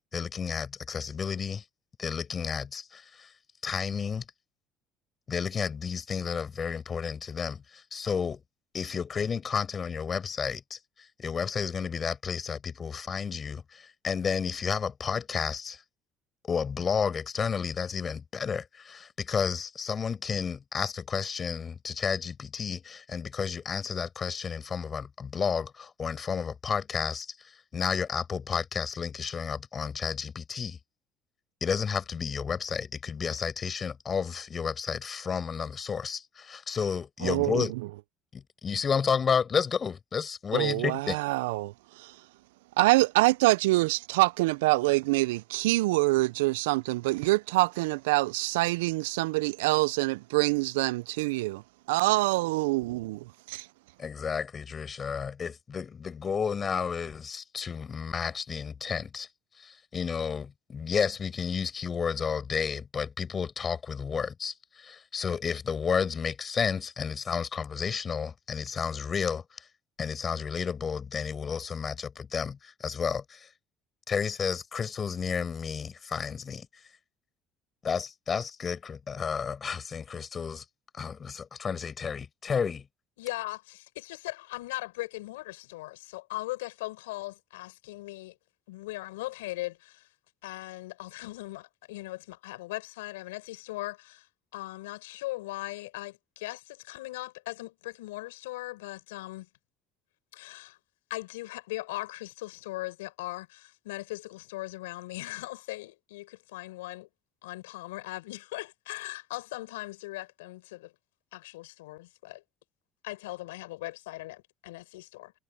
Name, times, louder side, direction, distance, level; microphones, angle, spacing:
voice 1, 0.1-1.6 2.0-3.3 3.6-4.2 5.3-8.4 8.7-15.8 16.4-30.8 31.6-37.7 38.3-41.2 54.0-59.3 59.6-69.7 70.0-73.5 74.1-76.7 77.8-80.6 80.9-82.9, left 6 dB, 40° left, 5.4 m, -31 dB
voice 2, 37.2-37.7 40.5-42.2 42.8-51.6 51.9-53.7, right 21 dB, 80° right, 0.7 m, -25 dB
voice 3, 83.2-88.4 88.7-90.1 90.4-94.3 94.5-99.5 100.3-100.8 101.1-107.1 107.4-110.9 111.3-112.4 113.0-115.3, left 19 dB, 80° left, 5.1 m, -39 dB
hypercardioid pair, 60°, 0 cm